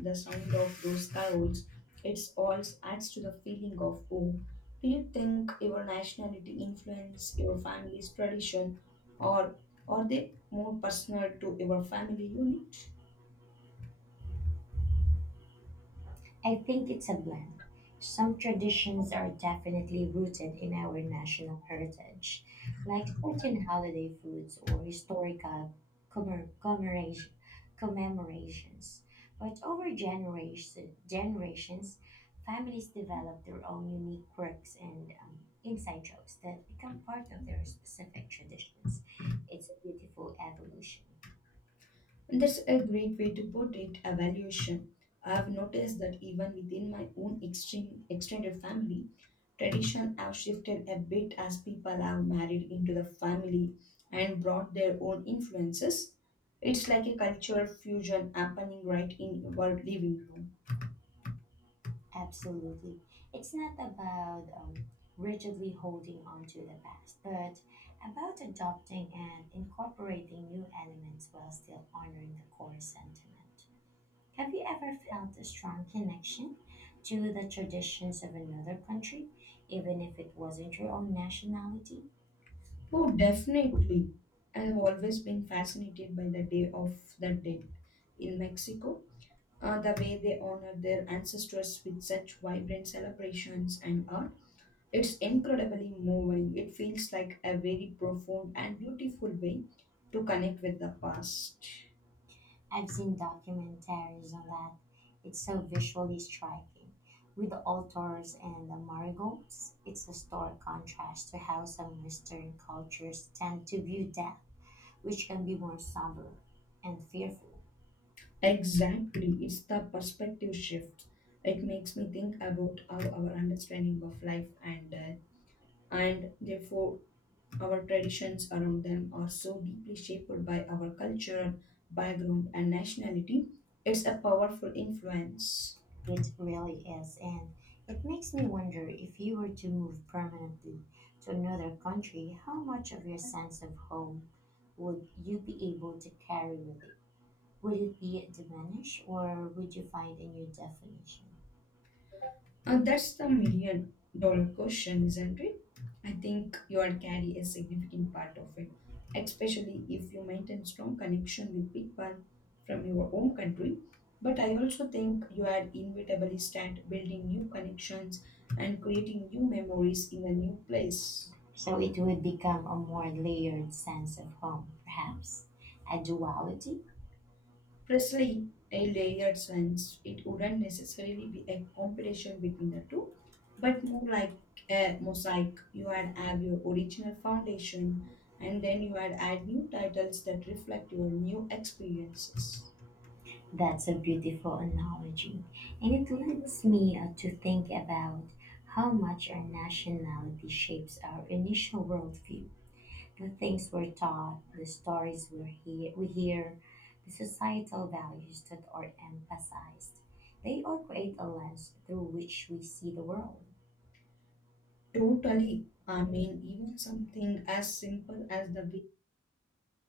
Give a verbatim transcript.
the sound of those carols, it all adds to the feeling of awe. Do you think your nationality influence your family's tradition, or are they more personal to your family unit? I think it's a blend. Some traditions are definitely rooted in our national heritage, like certain holiday foods or historical commem- commemoration- commemorations. But over generation, generations, families develop their own unique quirks and um, inside jokes that become part of their specific traditions. It's a beautiful evolution. And that's a great way to put it, evaluation. I have noticed that even within my own extreme, extended family, tradition have shifted a bit as people have married into the family and brought their own influences. It's like a cultural fusion happening right in our living room. Absolutely. It's not about um, rigidly holding on to the past, but about adopting and incorporating new elements while still honoring the core sentiment. Have you ever felt a strong connection to the traditions of another country, even if it wasn't your own nationality? Oh, definitely. I have always been fascinated by the Day of the Dead in Mexico. Uh, the way they honor their ancestors with such vibrant celebrations and art. It's incredibly moving. It feels like a very profound and beautiful way to connect with the past. I've seen documentaries on that. It's so visually striking. With the altars and the marigolds, it's a stark contrast to how some Western cultures tend to view death, which can be more somber and fearful. Exactly, it's the perspective shift. It makes me think about how our understanding of life and death, and therefore our traditions around them are so deeply shaped by our cultural background and nationality. It's a powerful influence. It really is, and it makes me wonder if you were to move permanently to another country, how much of your sense of home would you be able to carry with you? Would it be diminished or would you find a new definition? Uh, that's the million dollar question, isn't it? I think you'll carry a significant part of it, especially if you maintain strong connection with people from your home country. But I also think you had inevitably start building new connections and creating new memories in a new place. So it would become a more layered sense of home, perhaps a duality. Precisely a layered sense, it wouldn't necessarily be a competition between the two, but more like a mosaic. You had have your original foundation, and then you had add new titles that reflect your new experiences. That's a beautiful analogy. And it leads me uh, to think about how much our nationality shapes our initial worldview. The things we're taught, the stories we're hear, we hear, the societal values that are emphasized. They all create a lens through which we see the world. Totally. I mean, even something as simple as the way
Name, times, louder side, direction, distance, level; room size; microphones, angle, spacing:
voice 1, 0.0-1.6 2.0-4.4 4.8-8.7 9.2-9.5 9.9-12.9 22.8-22.9 23.3-23.4 33.1-33.2 36.9-37.0 39.2-39.4 42.3-44.8 45.2-49.1 49.6-53.7 54.1-56.1 56.6-60.8 82.9-84.1 84.5-87.6 88.2-89.0 89.6-94.3 94.9-99.6 100.1-101.9 118.2-120.9 121.4-125.2 125.9-126.9 127.6-131.6 131.9-133.5 133.8-135.8 136.0-136.1 152.1-152.3 152.6-153.8 154.1-158.7 159.1-162.2 162.7-163.8 164.2-171.3 177.9-183.1 183.6-184.3 184.7-188.0 188.4-192.6 214.9-218.8, left 2 dB, 40° left, 0.8 m, -34 dB
voice 2, 14.7-15.1 16.4-17.5 18.0-25.6 26.1-32.2 32.5-34.5 34.8-35.4 35.6-36.2 36.4-37.6 38.4-38.6 39.1-39.6 39.8-41.0 62.1-62.9 63.5-64.8 65.2-66.9 67.2-67.5 67.8-73.1 74.4-82.0 102.7-104.7 105.3-106.6 107.4-109.4 110.1-114.3 114.8-116.3 116.8-117.3 136.1-137.5 137.9-140.8 141.3-144.2 144.8-146.0 146.3-146.8 147.6-151.2 171.5-175.1 175.6-176.8 188.0-188.1 188.4-188.6 193.2-202.4 202.8-206.9 207.1-208.4 208.7-209.7 210.4-213.4, equal, 15° right, 0.6 m, -37 dB
2.9 x 2.2 x 2.8 m
head